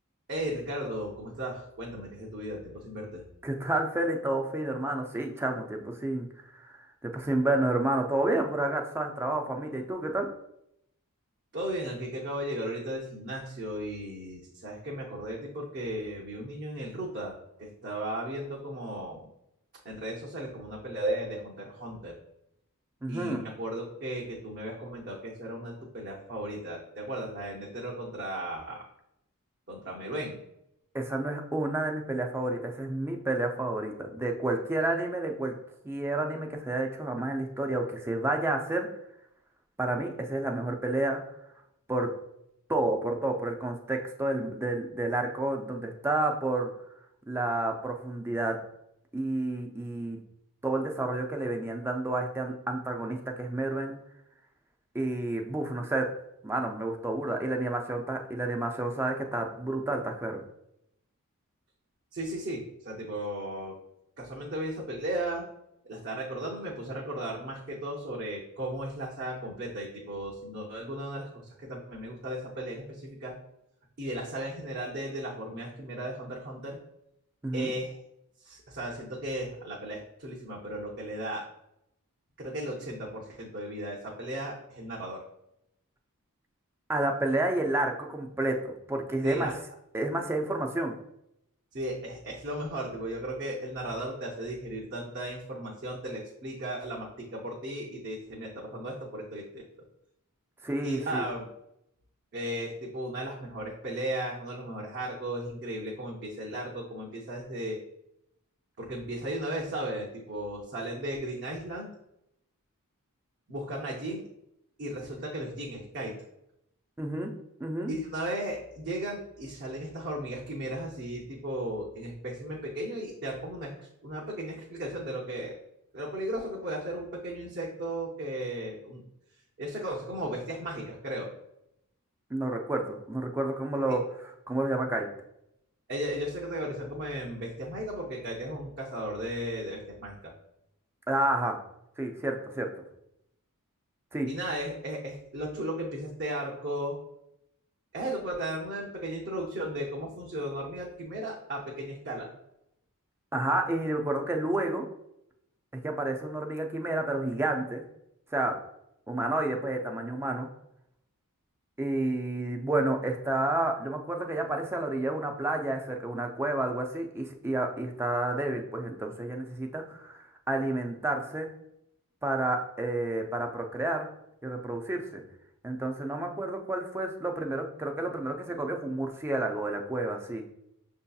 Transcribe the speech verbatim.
Hey Ricardo, ¿cómo estás? Cuéntame, ¿qué es de tu vida? Tiempo sin verte. ¿Qué tal, Feli? ¿Todo fino, hermano? Sí, chamo, tiempo sin, tiempo sin vernos, hermano. ¿Todo bien por acá? ¿Tú sabes? Trabajo, familia. ¿Y tú qué tal? Todo bien, aquí que acabo de llegar ahorita del gimnasio y sabes que me acordé de ti porque vi un niño en el Ruta que estaba viendo como en redes sociales como una pelea de, de Hunter x Hunter y me Ujú. acuerdo que, que tú me habías comentado que esa era una de tus peleas favoritas. ¿Te acuerdas? La de Netero contra, contra Meruem. Esa no es una de mis peleas favoritas, esa es mi pelea favorita. De cualquier anime, de cualquier anime que se haya hecho jamás en la historia o que se vaya a hacer, para mí esa es la mejor pelea por todo, por todo, por el contexto del, del- del arco donde está, por la profundidad y, y todo el desarrollo que le venían dando a este an- antagonista que es Meruem. Y, buf, no sé, mano, me gustó burda. Y la animación, ta- y la animación, sabes que está brutal, está claro. Sí, sí, sí. O sea, tipo, casualmente vi esa pelea, la estaba recordando y me puse a recordar más que todo sobre cómo es la saga completa y tipo, sin duda alguna de las cosas que también me gusta de esa pelea en específica y de la saga en general de, de las hormigas quimera de Hunter x Hunter Ujú. es, o sea, siento que la pelea es chulísima, pero lo que le da, creo que el ochenta por ciento de vida a esa pelea es el narrador. A la pelea y el arco completo, porque es Sí, la, demas- es demasiada información. sí, es, es lo mejor, tipo, yo creo que el narrador te hace digerir tanta información, te la explica, la mastica por ti y te dice, mira, está pasando esto por esto y esto y esto. Y Sí, sí. nada, es tipo una de las mejores peleas, uno de los mejores arcos, es increíble cómo empieza el arco, cómo empieza desde, porque empieza de una vez, ¿sabes? Tipo, salen de Green Island, buscan a Jin y resulta que no es Jin, es Kite. Ujú, ujú. Y de una vez llegan y salen estas hormigas quimeras así, tipo en espécimen pequeño, y te dan como una, ex- una pequeña explicación de lo que, de lo peligroso que puede hacer un pequeño insecto que un- ellos se conoce como bestias mágicas, creo. No recuerdo, no recuerdo cómo Y lo, cómo lo llama Kite. ellos, ellos se categorizan como en bestias mágicas porque Kite es un cazador de, de bestias mágicas. Ajá, sí, cierto, cierto. Y Sí. nada, es, es, es lo chulo que empieza este arco. Es eso, para tener una pequeña introducción de cómo funciona una hormiga quimera a pequeña escala. Ajá, y recuerdo que luego es que aparece una hormiga quimera, pero gigante, o sea, humanoide, pues de tamaño humano. Y bueno, está, yo me acuerdo que ella aparece a la orilla de una playa, cerca de una cueva, algo así, y, y, a- y está débil, pues entonces ella necesita alimentarse para, eh, para procrear y reproducirse. Entonces no me acuerdo cuál fue lo primero, creo que lo primero que se comió fue un murciélago de la cueva, sí.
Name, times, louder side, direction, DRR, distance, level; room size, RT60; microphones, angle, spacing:
voice 1, 0.3-3.2 11.5-17.3 17.6-19.2 19.8-22.1 23.1-28.8 29.7-30.4 62.1-63.8 64.2-65.4 65.8-73.3 74.0-76.8 77.5-78.0 78.4-81.5 82.4-85.2 89.2-89.5 91.7-99.6 100.8-101.5 102.3-107.8 108.8-111.9 113.5-114.2 114.8-116.1 117.9-125.5 125.9-129.0 129.6-131.3 133.9-134.0 135.9-140.3 144.3-147.0 147.9-152.3, right 1 dB, 50° right, -4 dB, 0.6 m, -35 dB
voice 2, 3.4-6.3 6.5-10.3 23.0-23.4 30.9-35.5 35.8-38.9 39.8-41.2 41.9-42.1 42.7-46.7 47.3-48.6 49.1-50.2 50.6-54.0 54.9-56.1 56.4-60.4 77.4-77.7 86.9-89.6 89.9-91.0 100.6-101.2 117.0-117.3 117.6-117.9 132.3-134.0 134.5-135.1 141.1-141.6 142.0-142.7 144.1-144.3 153.3-154.8 155.7-157.8 158.3-158.6 159.1-160.5 161.8-171.5 172.2-174.1 174.4-175.2 175.6-180.4, right 2 dB, 10° right, 3 dB, 0.4 m, -30 dB
5.9 x 2.7 x 2.3 m, 0.80 s
head